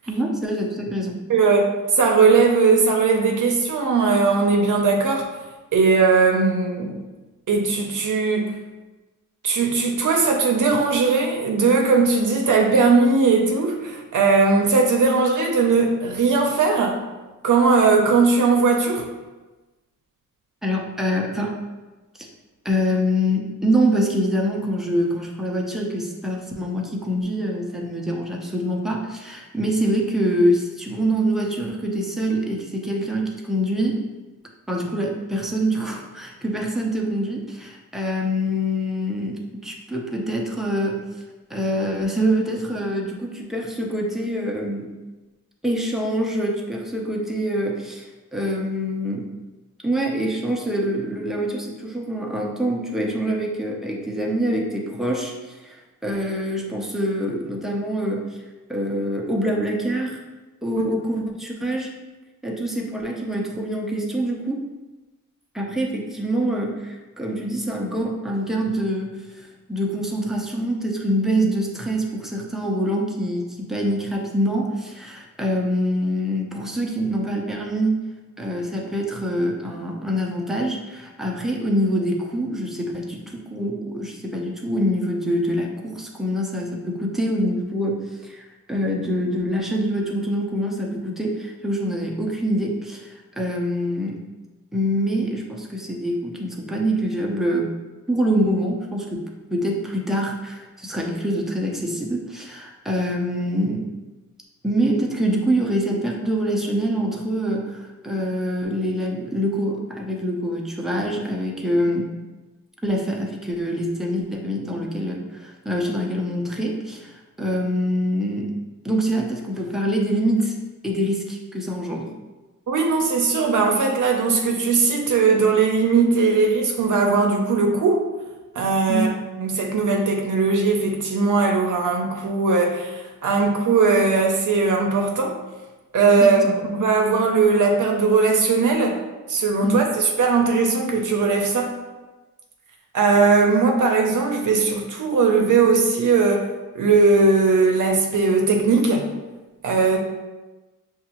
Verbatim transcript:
Ouais, c'est vrai, t'as tout à fait raison. Euh, ça relève, ça relève des questions, hein, euh, on est bien d'accord. Et, euh, et tu, tu, tu, tu, toi, ça te dérangerait de, comme tu dis, t'as le permis et tout, euh, ça te dérangerait de ne rien faire quand, euh, quand tu es en voiture? Alors, euh, enfin, euh, non, parce qu'évidemment, quand je, quand je prends la voiture et que c'est pas forcément moi qui conduis, euh, ça ne me dérange absolument pas. Mais c'est vrai que si tu montes dans une voiture, que tu es seul et que c'est quelqu'un qui te conduit, enfin, du coup, la personne, du coup, que personne te conduit, euh, tu peux peut-être, euh, euh, ça peut peut-être, euh, du coup, tu perds ce côté euh, échange, tu perds ce côté, euh, euh, ouais, échange. c'est- le- La voiture, c'est toujours un, un temps où tu vas échanger avec, euh, avec tes amis, avec tes proches. Euh, je pense euh, notamment euh, euh, au Blablacar, au, au covoiturage. Il y a tous ces points-là qui vont être remis en question, du coup. Après, effectivement, euh, comme tu dis, c'est un gain, un gain de, de concentration, peut-être une baisse de stress pour certains au volant qui, qui paniquent rapidement. Euh, pour ceux qui n'ont pas le permis, euh, ça peut être euh, un, un avantage. Après, au niveau des coûts, je ne sais pas du tout, co- je sais pas du tout au niveau de, de la course, combien ça, ça peut coûter, au niveau euh, de, de l'achat d'une voiture autonome, combien ça peut coûter. J'avoue, je n'en avais aucune idée. Euh, mais je pense que c'est des coûts qui ne sont pas négligeables pour le moment. Je pense que peut-être plus tard, ce sera quelque chose de très accessible. Euh, mais peut-être que du coup, il y aurait cette perte de relationnel entre euh, euh, les, la- le co- avec le covoiturage, avec, euh, la fa- avec euh, les amis, la famille dans, lequel, dans la voiture dans laquelle on montrait. Euh, donc c'est là peut-être qu'on peut parler des limites et des risques que ça engendre. Oui, non, c'est sûr. Bah, en fait, là, dans ce que tu cites, euh, dans les limites et les risques, on va avoir du coup le coût. Euh, Mm. Cette nouvelle technologie, effectivement, elle aura un coût, euh, un coût euh, assez euh, important. Euh, Exactement. on va avoir le, la perte de relationnel. Selon toi, Mm. c'est super intéressant que tu relèves ça. Euh, moi, par exemple, je vais surtout relever aussi euh, le, l'aspect euh, technique. Euh,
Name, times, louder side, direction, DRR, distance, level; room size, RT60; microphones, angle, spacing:
voice 1, 0.1-1.2 20.6-21.6 22.2-22.3 22.6-34.0 34.7-41.1 41.5-44.9 45.6-49.3 49.8-58.3 58.7-60.2 60.6-61.9 62.4-64.6 65.5-78.0 78.4-94.2 94.7-97.7 98.1-103.9 104.6-112.1 112.8-118.5 118.8-120.6 120.8-122.1 128.9-129.1 136.1-136.3 139.6-139.8, equal, ahead, -1 dB, 0.6 m, -25 dB
voice 2, 1.3-5.3 5.7-7.0 7.5-8.6 9.4-17.0 17.4-19.1 122.7-128.1 128.5-129.1 129.4-135.3 135.9-139.0 139.3-141.7 142.9-146.5 146.7-149.1 149.6-150.0, right 4 dB, 65° right, 1 dB, 0.6 m, -19 dB
6.3 x 2.4 x 2.9 m, 1.2 s
wide cardioid pair, 125°, 33 cm